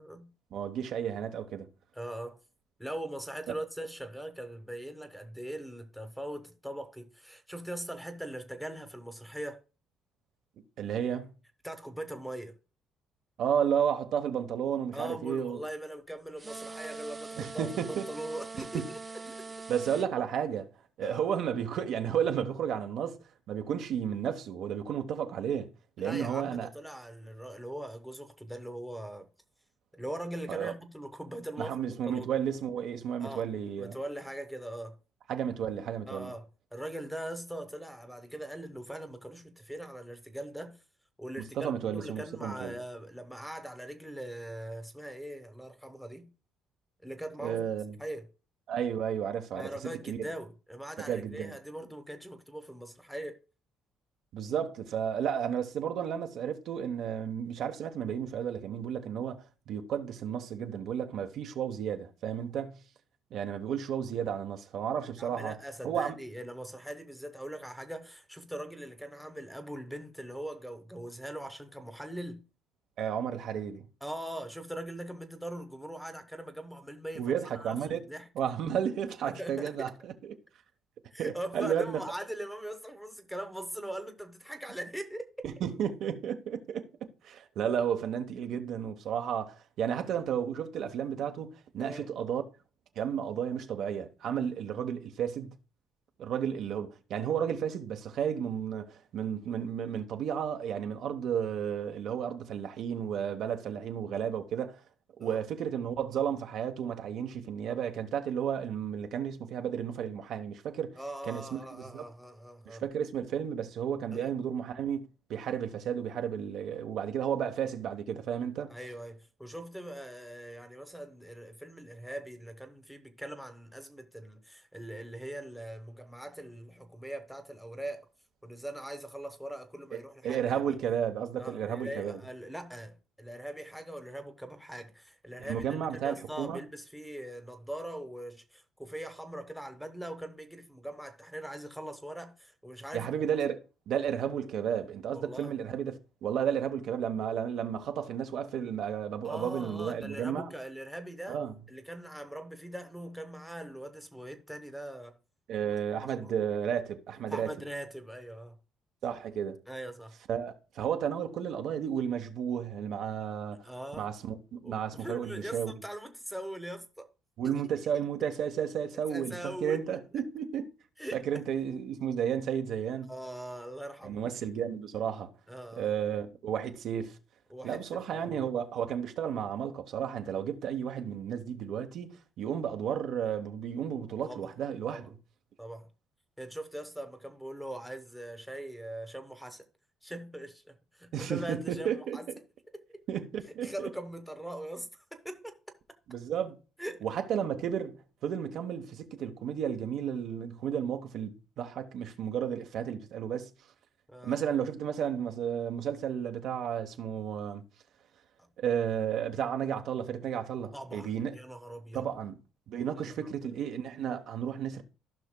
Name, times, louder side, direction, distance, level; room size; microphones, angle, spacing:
voice 1, 0.0-0.3 1.9-2.4 2.8-9.6 11.6-12.6 14.9-19.0 19.2-19.5 21.0-21.3 26.0-29.3 29.9-32.3 33.2-33.5 33.8-35.0 36.1-40.8 41.2-46.3 47.0-47.7 48.0-48.3 49.5-53.4 65.2-72.4 74.0-78.3 79.2-79.7 81.1-85.3 91.8-92.1 105.2-105.4 111.0-112.8 114.1-114.3 118.7-128.1 128.4-130.8 131.4-143.3 145.1-145.5 149.2-151.4 151.7-155.2 155.7-156.3 157.3-158.6 159.7-160.2 163.5-164.1 164.6-167.1 169.1-169.8 171.0-171.4 173.1-174.2 175.5-175.9 177.5-178.4 184.2-184.5 184.9-185.1 185.6-185.9 186.4-189.6 190.0-192.3 192.7-193.0 193.6-195.6 196.8-197.0 204.1-204.4 208.4-208.5 210.7-212.1 213.0-213.6, right 1 dB, ahead, 1.1 m, -41 dB
voice 2, 0.5-1.7 10.8-11.3 13.4-15.6 17.4-18.0 18.7-18.9 19.7-20.7 21.0-23.2 23.5-25.7 26.0-26.7 30.5-30.7 31.6-34.0 35.3-36.3 41.6-42.8 47.4-47.9 48.7-50.3 51.0-51.5 54.3-62.8 63.3-65.6 65.8-66.1 73.0-73.9 77.2-78.0 78.3-80.1 81.2-82.0 85.4-86.9 87.2-92.4 93.0-95.6 96.2-104.8 105.2-111.0 111.2-112.0 112.7-118.7 129.9-132.2 135.4-136.6 142.9-143.6 143.9-150.5 151.3-151.5 155.5-157.5 159.0-159.6 160.3-165.7 167.4-170.7 171.1-173.1 174.0-175.3 175.8-177.2 177.6-185.0 191.1-192.2 193.1-193.9 196.1-196.6 197.0-203.5 204.2-207.6 208.6-211.4 211.9-212.4 212.7-214.8, right 8 dB, 65° right, 1.0 m, -33 dB
sound 1, 16.4-20.1, right 3 dB, 20° right, 0.5 m, -43 dB
15.0 x 5.7 x 2.2 m
cardioid pair, 110°, 0 cm